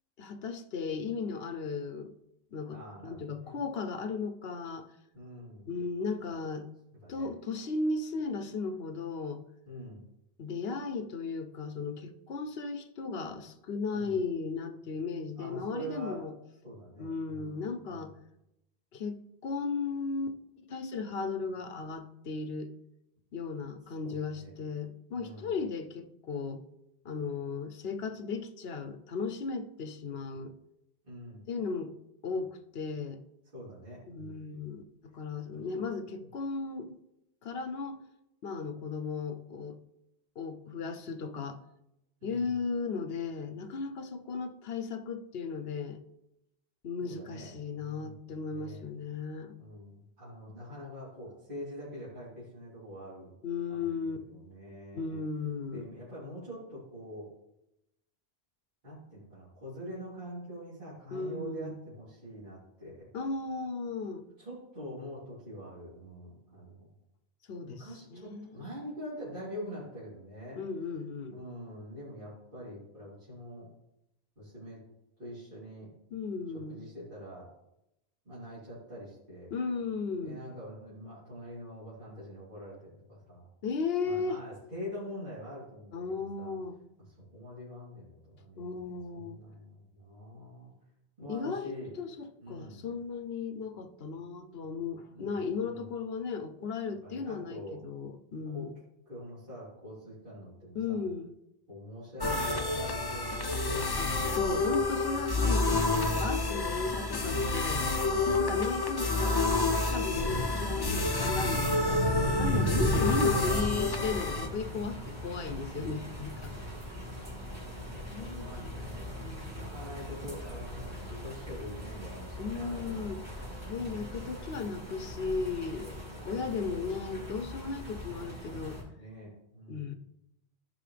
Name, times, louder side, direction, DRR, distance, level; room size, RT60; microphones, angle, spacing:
voice 1, 0.2-2.1 2.5-4.9 5.7-6.7 7.1-9.4 10.4-16.3 17.0-18.1 18.9-22.7 23.3-26.6 27.0-30.5 31.5-31.9 32.2-33.2 34.1-37.0 37.4-38.0 38.4-39.8 40.4-41.6 42.2-46.0 46.8-49.6 53.4-54.2 54.9-55.8 61.1-61.8 63.1-64.2 67.5-68.5 70.6-71.4 76.1-76.8 79.5-80.4 83.6-84.4 85.9-86.8 88.6-89.4 91.3-98.7 100.7-101.3 104.0-107.9 108.3-112.1 112.4-116.5 118.1-118.9 119.2-119.7 122.4-123.2 123.7-125.9 126.3-128.8 129.7-129.9, left 4 dB, 70° left, 9 dB, 1.0 m, -36 dB
voice 2, 2.7-3.6 5.1-5.7 7.0-7.3 9.7-10.1 13.9-14.2 15.4-16.2 16.6-18.2 24.0-24.5 25.1-25.6 31.0-31.5 33.5-34.6 42.2-42.5 47.0-48.8 49.6-53.4 53.7-55.2 55.7-57.3 58.8-63.1 64.4-66.9 67.6-70.6 71.3-73.7 74.4-74.8 75.2-75.9 76.5-77.5 78.2-79.5 80.2-83.5 84.0-86.5 87.0-90.7 91.2-91.9 92.4-92.8 95.1-95.9 97.0-97.8 98.4-98.7 99.0-101.0 101.7-104.4 104.7-105.0 106.2-107.0 108.1-108.3 115.7-116.0 116.3-117.3 117.9-119.1 119.5-124.1 124.3-124.8 125.8-126.9 129.0-129.9, equal, 55° right, -10 dB, 3.4 m, -45 dB
sound 1, 102.2-114.5, left 2 dB, 25° left, 0.6 m, -29 dB
sound 2, 110.1-128.8, equal, 80° right, 3.4 m, -37 dB
14.5 x 5.5 x 3.4 m, 0.86 s
omnidirectional pair, 1.1 m